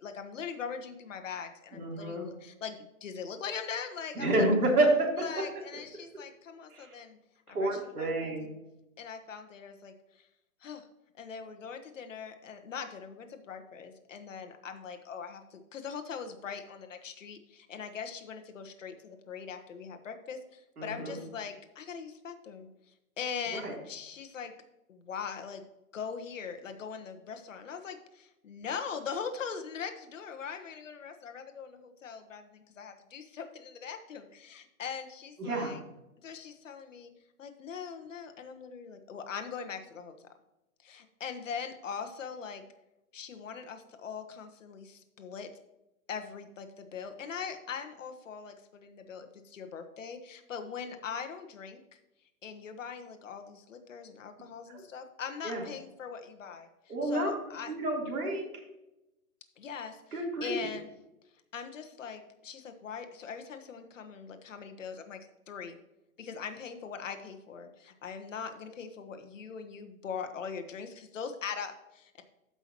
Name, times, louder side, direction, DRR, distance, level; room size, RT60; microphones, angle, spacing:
voice 1, 0.0-4.3 5.2-7.2 7.5-8.5 9.0-10.3 10.6-10.9 11.2-22.7 23.2-24.5 24.9-25.7 25.9-35.8 36.2-37.1 37.4-40.3 40.8-42.6 43.1-45.5 46.1-51.8 52.4-56.7 57.0-57.8 59.6-60.9 61.5-65.2 65.5-65.8 66.2-72.2, left 6 dB, 60° left, 6 dB, 1.3 m, -41 dB
voice 2, 1.7-2.3 4.2-5.5 6.7-7.0 7.5-8.5 20.8-21.2 23.5-23.7 35.4-35.7 54.7-54.8 55.4-55.6 56.9-57.3 57.7-58.6 60.1-60.7, right 2 dB, 90° right, -1 dB, 3.6 m, -29 dB
14.0 x 5.8 x 3.0 m, 0.93 s
hypercardioid pair, 165°, 43 cm